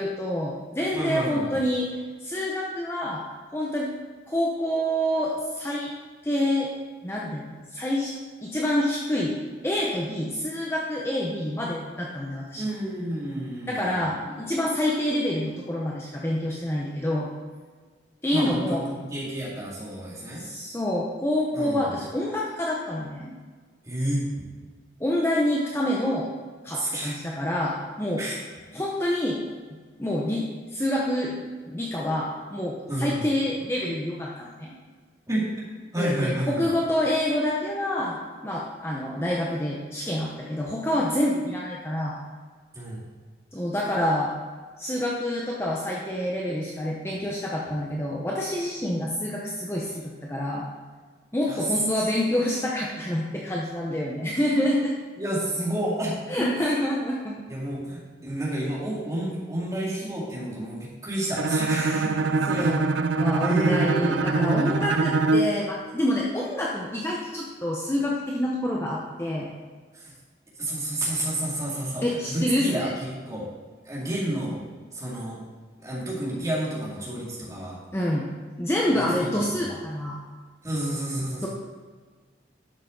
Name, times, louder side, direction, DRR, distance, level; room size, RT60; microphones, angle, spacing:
voice 1, 0.0-1.9 2.2-3.2 3.5-3.9 4.3-5.9 6.2-6.7 7.0-8.1 8.4-9.4 9.6-12.7 13.7-17.3 18.2-18.8 20.4-23.3 25.0-26.3 26.6-28.2 28.7-29.4 30.0-31.4 31.7-34.7 36.0-42.2 43.5-44.3 44.8-50.7 51.3-54.9 56.3-57.4 62.4-69.5 72.0-72.9 77.9-78.2 78.6-80.2 81.4-81.5, left 1 dB, 15° left, -3 dB, 0.8 m, -27 dB
voice 2, 0.9-1.6 12.6-14.0 18.3-20.4 21.5-21.9 23.8-24.2 26.7-27.2 28.2-28.4 32.9-33.2 35.3-35.5 35.9-36.7 42.7-43.0 51.5-51.6 55.2-56.5 57.5-62.2 62.5-62.7 63.4-63.9 69.9-70.1 70.6-73.5 73.9-74.6 74.9-75.4 75.8-77.8 78.9-79.6 80.6-81.5, right 1 dB, 20° right, -6 dB, 2.4 m, -30 dB
Bowed string instrument, 61.3-65.6, right 3 dB, 90° right, 0.5 m, -24 dB
11.5 x 6.4 x 3.9 m, 1.5 s
head